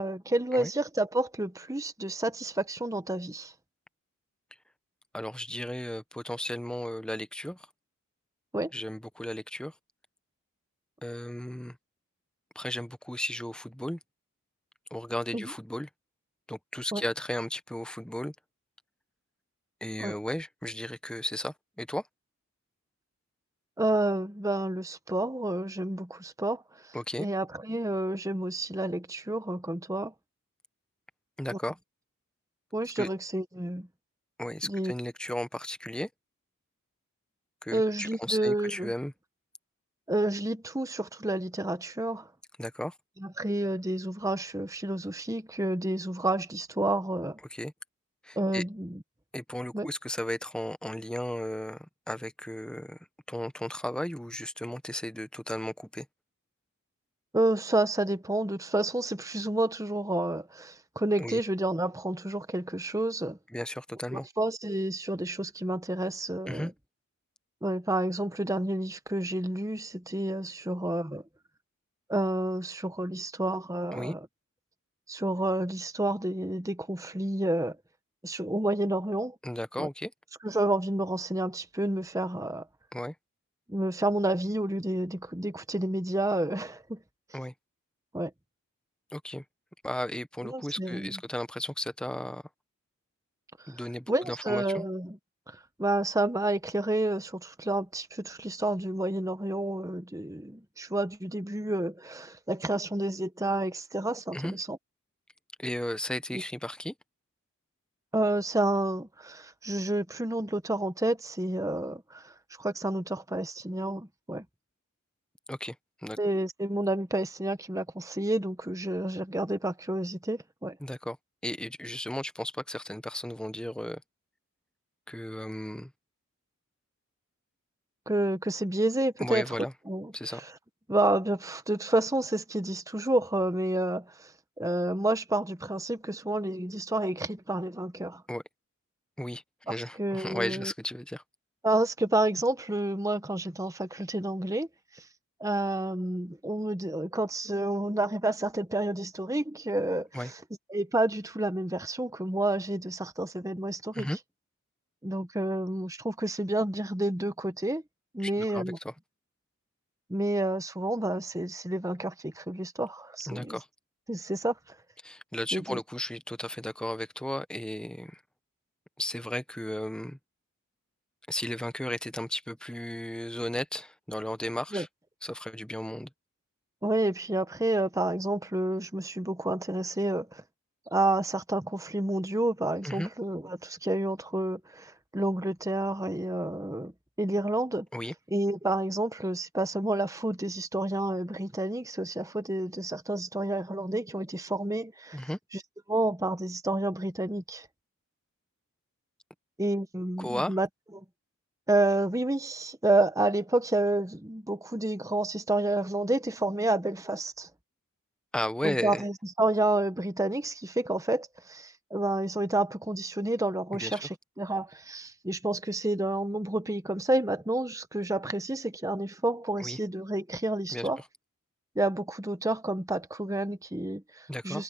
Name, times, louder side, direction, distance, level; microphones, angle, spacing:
voice 1, 0.0-3.5 8.5-8.7 15.3-15.4 16.9-17.0 20.0-20.2 23.8-30.1 32.7-33.9 34.6-34.9 37.7-38.9 40.1-42.3 43.2-47.4 48.4-49.0 49.7-49.9 57.3-63.4 64.1-66.7 67.6-71.2 72.1-74.2 75.1-77.8 78.2-79.3 79.8-79.9 80.4-82.6 83.7-87.0 88.1-88.3 90.4-91.2 93.6-93.7 94.1-95.2 95.5-104.8 106.3-106.4 108.1-114.4 116.2-120.8 128.1-129.4 129.9-130.1 130.4-130.5 130.9-134.3 134.6-138.2 139.7-140.7 141.6-144.7 144.9-145.0 145.4-150.3 150.7-154.1 155.0-157.8 158.1-158.8 160.1-163.6 164.1-164.6 165.5-165.8 174.7-174.8 176.8-180.4 180.9-186.9 187.2-187.9 188.3-195.2 195.5-195.6 195.9-197.7 199.6-200.7 200.9-201.0 201.7-207.5 208.6-221.0 221.7-224.6, right 1 dB, 15° right, 1.1 m, -29 dB
voice 2, 5.1-7.7 8.7-9.7 11.0-11.8 12.5-14.0 14.9-15.9 16.5-18.3 19.8-22.0 26.9-27.3 31.4-31.8 33.0-33.1 34.4-36.1 37.6-39.1 42.6-42.9 47.5-47.7 48.2-48.6 49.3-53.0 53.3-56.1 61.2-61.4 63.5-64.3 66.5-66.7 73.9-74.1 79.4-80.1 82.9-83.1 87.3-87.5 89.1-89.4 89.8-92.4 93.7-94.8 104.3-104.6 105.6-106.9 115.5-115.8 116.0-116.2 120.8-121.2 121.4-124.0 125.1-125.9 129.2-129.7 130.1-130.4 138.3-138.4 139.2-141.2 150.1-150.3 153.9-154.2 158.2-158.9 163.3-163.7 165.0-168.2 169.0-170.2 171.3-174.9 175.2-176.1 182.8-183.1 187.9-188.1 195.1-195.4 200.2-200.6 208.3-209.0 213.8-213.9 219.6-219.8 220.7-220.9 224.3-224.6, left 1 dB, 5° left, 0.8 m, -35 dB
head